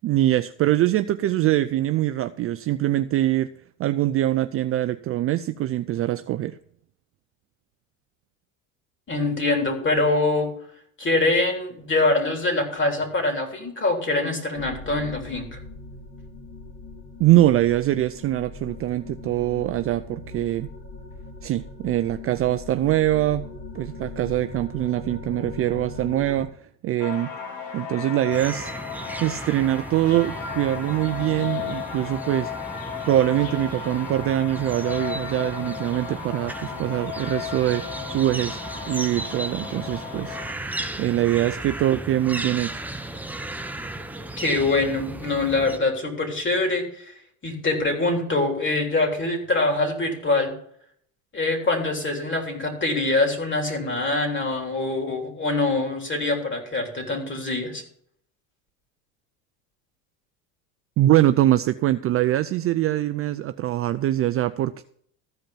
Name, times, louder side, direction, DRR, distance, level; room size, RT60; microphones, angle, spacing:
voice 1, 0.0-3.5 3.8-6.6 17.2-20.7 21.4-23.5 23.7-26.5 26.8-27.3 27.7-28.7 29.2-32.5 33.0-38.6 38.9-40.4 41.0-42.8 61.0-64.8, right 14 dB, 35° right, 11 dB, 0.4 m, -23 dB
voice 2, 9.1-10.5 11.0-15.6 44.4-47.1 47.4-50.5 51.3-57.8, left 2 dB, 25° left, 3 dB, 3.4 m, -24 dB
sound 1, 14.5-26.5, left 3 dB, 45° left, 3.8 m, -39 dB
sound 2, 27.0-40.5, left 7 dB, 70° left, 2.1 m, -34 dB
sound 3, 28.3-45.8, right 2 dB, 5° right, 0.8 m, -36 dB
14.5 x 5.2 x 7.1 m, 0.65 s
hypercardioid pair, 85°, 42 cm